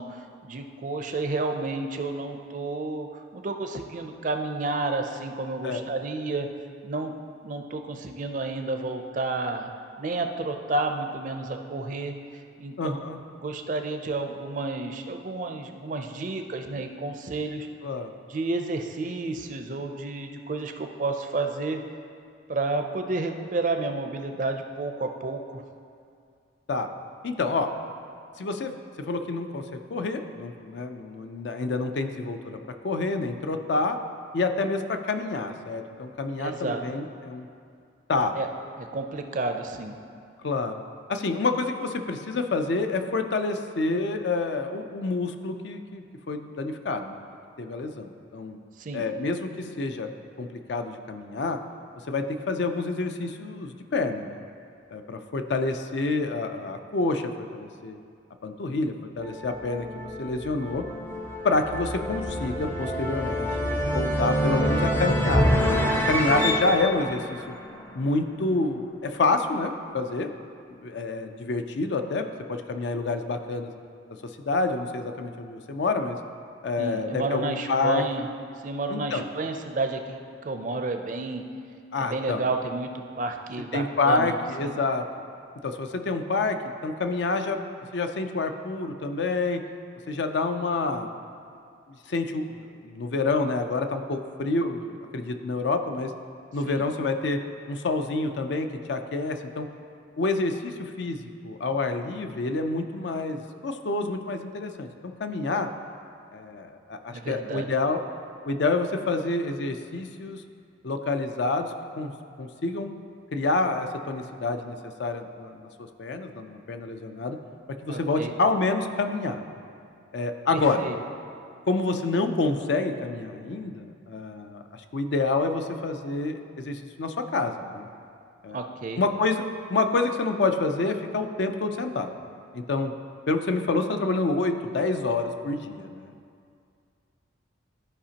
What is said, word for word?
de coxa e realmente eu não tô não tô conseguindo caminhar assim como eu É. gostaria, não não tô conseguindo ainda voltar nem a trotar, muito menos a correr, então Aham. gostaria de algumas algumas algumas dicas, né, e conselhos Claro. de exercícios ou de de coisas que eu posso fazer para poder recuperar minha mobilidade pouco a pouco. Tá. Então, ó, se você você falou que não consegue correr, não, né, não ainda ainda não tem desenvoltura para correr, nem trotar, e até mesmo para caminhar, certo? Então caminhar Exato. também é um É, tá. é complicado sim. Claro. Assim, uma coisa que você precisa fazer é fortalecer, eh, o o músculo que que que foi danificado, né, que teve a lesão. Então, eh, Sim. mesmo que seja complicado de caminhar, você vai ter que fazer alguns exercícios de perna, né, eh, pra fortalecer a a coxa, fortalecer a panturrilha, fortalecer a perna que você lesionou, pra que você consiga posteriormente voltar pelo menos a caminhar. A caminhada já é um exercício muito é fácil, né, fazer, é divertido até, porque você pode caminhar em lugares bacanas da sua cidade, eu não sei exatamente onde você mora, mas, eh, Sim, eu deve ter moro na algum parque Espanha. Sim, moro na então Espanha, a cidade aqui que eu moro é bem é Ah, bem então. legal, tem muito parque Se tem bacana, parque assim. exato. Então se você tem um parque, então caminhar já você já sente o ar puro também, você já dá uma sente o no verão, né, agora tá um pouco frio, acredito na Europa, mas no verão Sim. você vai ter um solzinho também que te aquece, então o exercício físico ao ar livre, ele é muito mais gostoso, muito mais interessante. Então caminhar, eh, a É acho que é o verdade. ideal o ideal é você fazer exercícios localizados que cons consigam criar essa tonicidade necessária na nas suas pernas, na na perna lesionada, pra que você volte ao Ok. menos caminhar. Eh, agora, Perfeito. como você não consegue caminhar ainda, ah, acho que o ideal é você fazer exercício na sua casa, né. Eh, Ok. uma coisa uma coisa que você não pode fazer é ficar o tempo todo sentado. Então, pelo que você me falou, você tá trabalhando oito, dez horas por dia, né?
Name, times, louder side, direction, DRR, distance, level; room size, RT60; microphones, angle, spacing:
voice 1, 0.0-6.5 6.8-7.1 7.4-9.7 10.0-12.1 12.6-12.8 13.3-17.7 18.3-21.8 22.5-25.6 36.4-36.8 38.3-38.5 38.8-40.0 48.8-49.1 76.8-78.3 78.6-81.4 82.0-82.9 83.2-84.3 84.6-84.8 96.7-96.8 107.1-107.7 117.9-118.3 120.5-121.0 128.5-129.0, right 3 dB, 40° right, 6 dB, 0.4 m, -31 dB
voice 2, 12.8-13.2 17.8-18.1 26.7-26.9 27.2-27.7 28.4-28.7 29.0-32.6 32.8-34.0 34.3-37.5 38.1-38.3 40.4-40.8 41.1-47.2 47.6-48.6 48.9-50.1 50.4-51.6 52.1-54.4 54.9-58.0 58.4-60.8 61.4-67.4 67.9-70.3 70.8-73.7 74.5-76.2 76.6-78.0 78.9-79.3 81.9-82.5 83.7-85.0 85.6-86.6 86.8-87.6 87.9-89.6 90.1-91.1 92.1-96.1 96.5-97.4 97.7-99.7 100.2-105.7 106.3-108.0 108.5-110.4 110.8-112.1 112.4-112.9 113.3-115.7 116.0-117.4 117.8-119.4 120.1-120.8 121.6-124.6 124.9-127.9 128.4-128.6 129.0-129.4 129.7-132.1 132.5-132.9 133.3-136.1, left 3 dB, 65° left, 7 dB, 0.4 m, -28 dB
sound 1, 59.2-68.2, equal, 10° left, 0.5 m, -27 dB
13.0 x 4.9 x 2.8 m, 2.4 s
head